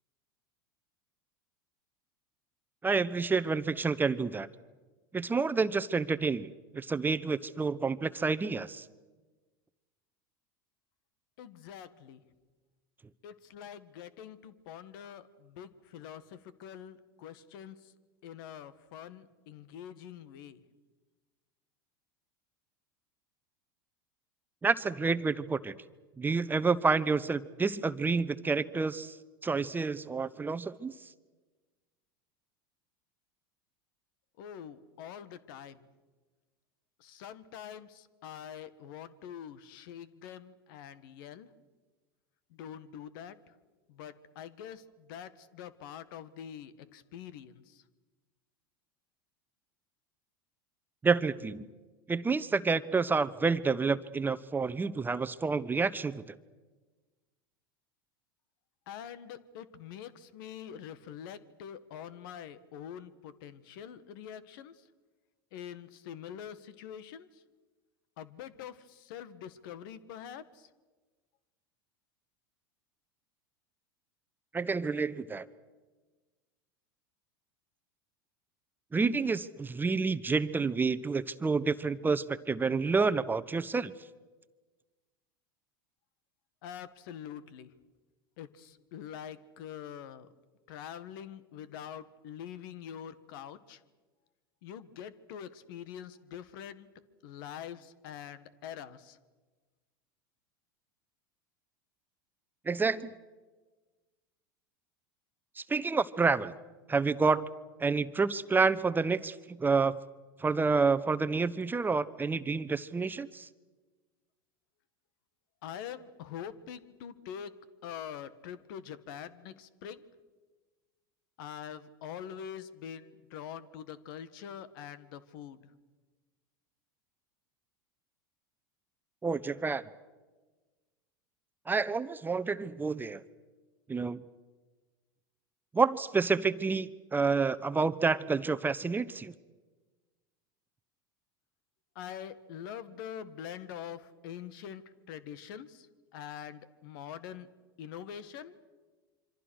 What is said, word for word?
I appreciate when fiction can do that. It's more than just entertainment, it's a way to explore complex ideas. Exactly. It's like getting to ponder big philosophical questions in a fun, engaging way. That's a great way to put it. Do you ever find yourself disagreeing with characters' choices or philosophies? Oh, all the time. Sometimes I want to shake them and yell, don't do that. But I guess that's the part of the experience. Definitely. It means the characters are well developed enough for you to have a strong reaction to them. And it makes me reflect on my own potential reactions in similar situations. A bit of self discovery, perhaps. I can relate to that. Reading is really gentle way to explore different perspective and learn about yourself. Absolutely. It's like uh, traveling without leaving your couch. You get to experience different lives and eras. Exactly. Speaking of travel, have you got any trips planned for the next uh, for the for the near future or any dream destinations? I am hoping to take a trip to Japan next spring. I've always been drawn to the culture and the food. Oh, Japan. I always wanted to go there. You know, what specifically uh, about that culture fascinates you? I love the blend of ancient traditions and modern innovation.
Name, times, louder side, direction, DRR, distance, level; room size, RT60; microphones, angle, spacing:
voice 1, 2.8-4.5 5.1-8.9 24.6-25.7 26.2-29.1 29.4-30.9 51.0-51.7 52.1-56.4 74.5-75.5 78.9-83.9 102.7-103.1 105.6-106.5 106.9-107.4 107.8-110.0 110.4-113.5 129.2-129.8 131.7-133.2 133.9-134.2 135.7-139.3, right 4 dB, 15° right, 13 dB, 1.0 m, -29 dB
voice 2, 11.4-12.2 13.2-17.9 18.2-20.6 34.4-35.8 37.0-41.5 42.5-43.4 43.9-47.8 58.9-64.7 65.5-67.3 68.2-70.7 86.6-87.7 88.4-90.3 90.7-93.8 94.6-96.9 97.2-99.2 115.6-117.5 117.8-120.0 121.4-125.7 141.9-144.8 145.1-145.9 146.1-147.5 147.8-148.5, left 9 dB, 65° left, 15 dB, 1.7 m, -45 dB
26.5 x 25.0 x 6.4 m, 1.3 s
hypercardioid pair, 90°, 12 cm